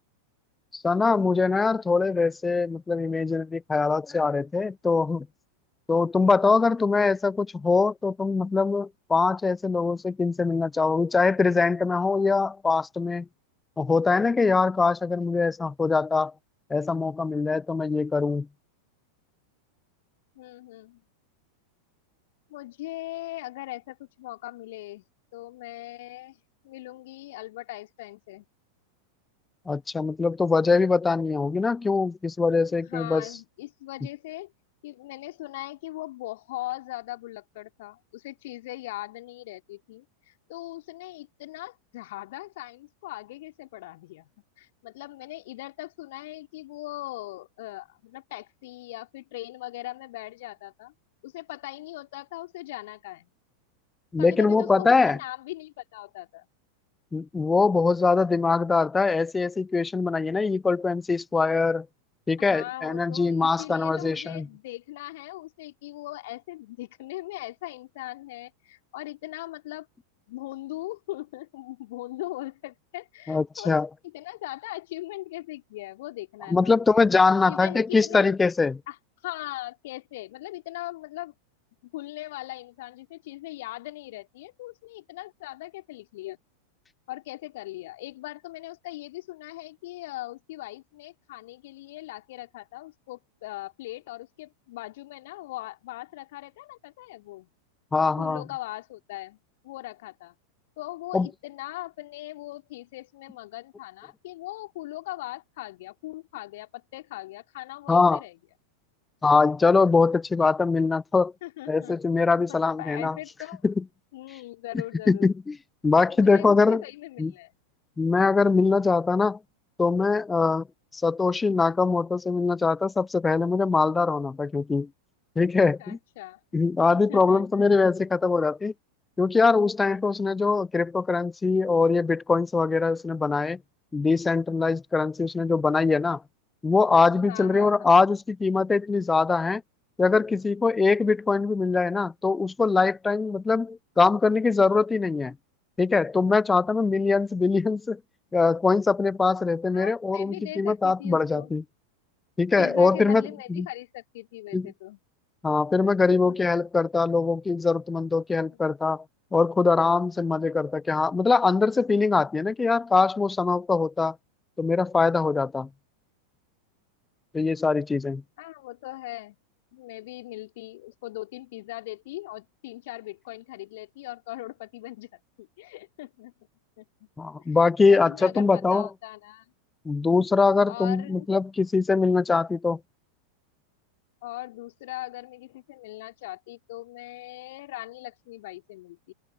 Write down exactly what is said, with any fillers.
सना, मुझे ना यार थोड़े वैसे मतलब इमेजिनरी ख्यालात से आ रहे थे, तो तो तुम बताओ, अगर तुम्हें ऐसा कुछ हो तो तुम मतलब पांच ऐसे लोगों से किन से मिलना चाहोगे, चाहे प्रेजेंट में हो या पास्ट में। होता है ना कि यार काश अगर मुझे ऐसा हो जाता, ऐसा मौका मिल जाए तो मैं ये करूं। हम्म हम्म मुझे अगर ऐसा कुछ मौका मिले तो मैं मिलूंगी अल्बर्ट आइंस्टाइन से। अच्छा, मतलब तो वजह भी बतानी होगी ना, क्यों, किस वजह से, कि हाँ, बस। इस वजह से कि मैंने सुना है कि वो बहुत ज्यादा भुलक्कड़ था, उसे चीजें याद नहीं रहती थी। तो उसने इतना ज्यादा साइंस को आगे कैसे बढ़ा दिया। मतलब मैंने इधर तक सुना है कि वो अ, मतलब टैक्सी या फिर ट्रेन वगैरह में बैठ जाता था, उसे पता ही नहीं होता था उसे जाना कहाँ है। कभी लेकिन कभी वो तो उसको पता है, उसका नाम भी नहीं पता होता था। वो बहुत ज्यादा दिमागदार था, ऐसी ऐसी इक्वेशन बनाई है ना, equal to M C square, ठीक है, हाँ, उसको एनर्जी मास इसीलिए तो मुझे कन्वर्जेशन। देखना है उसे कि वो ऐसे दिखने में ऐसा इंसान है और इतना मतलब भोंदू भोंदू बोल सकते हैं। और अच्छा, उसने इतना ज्यादा अचीवमेंट कैसे किया है वो देखना है मतलब मुझे। तुम्हें जानना था इवन कि कि किस उसने, तरीके से। हाँ कैसे, मतलब इतना मतलब भूलने वाला इंसान जिसे चीजें याद नहीं रहती है, तो उसने इतना ज्यादा कैसे लिख लिया और कैसे कर लिया। एक बार तो मैंने उसका ये भी सुना है कि अ, उसकी वाइफ ने खाने के लिए लाके रखा था उसको प्लेट, और उसके बाजू में ना वा, वास रखा रहता है ना, पता है वो हाँ फूलों हाँ। का वास होता है, वो रखा था। तो वो अब इतना अपने वो थीसिस में मगन था ना कि वो फूलों का वास खा गया, फूल खा गया, पत्ते खा गया, खाना वहीं पे हाँ रह गया। हाँ, चलो बहुत अच्छी बात है, मिलना तो ऐसे तो मेरा भी हाँ, सलाम है ना। ऐसे तो हम्म जरूर जरूर। बाकी मुझे देखो, अगर उससे सही में मिलना है। मैं अगर मिलना चाहता ना, तो मैं अ, सतोशी नाकामोटो से मिलना चाहता। सबसे पहले मुझे मालदार होना था, क्योंकि ठीक है, अच्छा। आधी प्रॉब्लम तो मेरी वैसे खत्म हो जाती, क्योंकि यार उस टाइम पे उसने जो क्रिप्टो करेंसी और ये बिटकॉइंस वगैरह उसने बनाए, डिसेंट्रलाइज्ड करेंसी उसने जो बनाई है ना, वो आज भी हाँ चल रही है, हाँ और हाँ। आज उसकी कीमतें इतनी ज्यादा हैं कि अगर किसी को एक बिटकॉइन भी मिल जाए ना, तो उसको लाइफ टाइम मतलब काम करने की जरूरत ही नहीं है। ठीक है, तो मैं चाहता मैं मिलियंस बिलियंस कॉइन्स अपने पास रहते हाँ, मेरे, और मैं भी उनकी दे कीमत सकती आप थी बढ़ उसको। जाती। ठीक है, पिज्जा और के फिर मैं, बदले मैं भी खरीद सकती थी वैसे तो। हाँ, फिर मैं गरीबों की हेल्प करता, लोगों की, जरूरतमंदों की हेल्प करता, और खुद आराम से मजे करता, कि हाँ मतलब अंदर से फीलिंग आती है ना कि यार काश मैं उस समय का होता तो मेरा फायदा हो जाता। तो ये सारी चीजें। हाँ वो तो है। मैं भी मिलती उसको, दो तीन पिज्जा देती और तीन चार बिटकॉइन खरीद लेती और करोड़पति बन जाती। हाँ, बाकी अच्छा तुम अगर पता बताओ, होता ना। दूसरा अगर तुम और मतलब किसी से मिलना चाहती तो। और दूसरा, अगर मैं किसी से मिलना चाहती तो मैं रानी लक्ष्मीबाई से मिलती।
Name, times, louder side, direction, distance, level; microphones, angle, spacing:
voice 1, 0.7-5.3 5.9-13.3 13.8-16.3 16.7-18.5 29.7-33.3 54.1-55.2 57.1-61.9 62.3-64.5 73.3-73.9 76.5-78.8 97.9-98.4 101.1-101.3 107.9-108.2 109.2-111.3 111.7-113.2 113.6-113.7 115.1-115.6 115.8-116.8 117.2-117.3 118.0-119.4 119.8-120.6 120.9-124.9 125.4-126.0 126.5-128.7 129.2-133.6 133.9-136.2 136.6-139.6 140.0-145.3 145.8-148.0 148.3-151.6 152.4-153.2 153.5-153.7 154.5-154.7 155.4-159.0 159.3-164.2 164.6-165.7 167.3-168.2 177.2-178.9 179.8-182.8, left 4 dB, 15° left, 0.8 m, -22 dB
voice 2, 20.4-21.0 22.5-25.0 25.3-26.4 26.6-28.5 32.9-34.5 34.8-44.3 44.6-50.9 51.2-53.3 54.2-56.5 62.4-69.9 70.3-73.8 74.0-76.9 77.5-78.4 78.9-79.0 79.2-81.3 81.8-86.4 87.1-97.5 98.2-99.4 99.6-100.4 100.8-108.3 111.4-112.0 112.5-113.6 114.1-115.3 116.1-117.5 125.8-126.4 127.1-127.7 137.2-137.9 149.7-151.5 152.6-155.0 156.2-156.4 168.4-169.4 169.7-176.3 176.8-177.1 177.4-179.5 180.7-181.3 184.2-189.1, left 17 dB, 55° left, 3.4 m, -39 dB
figure-of-eight pair, 90°, 0 cm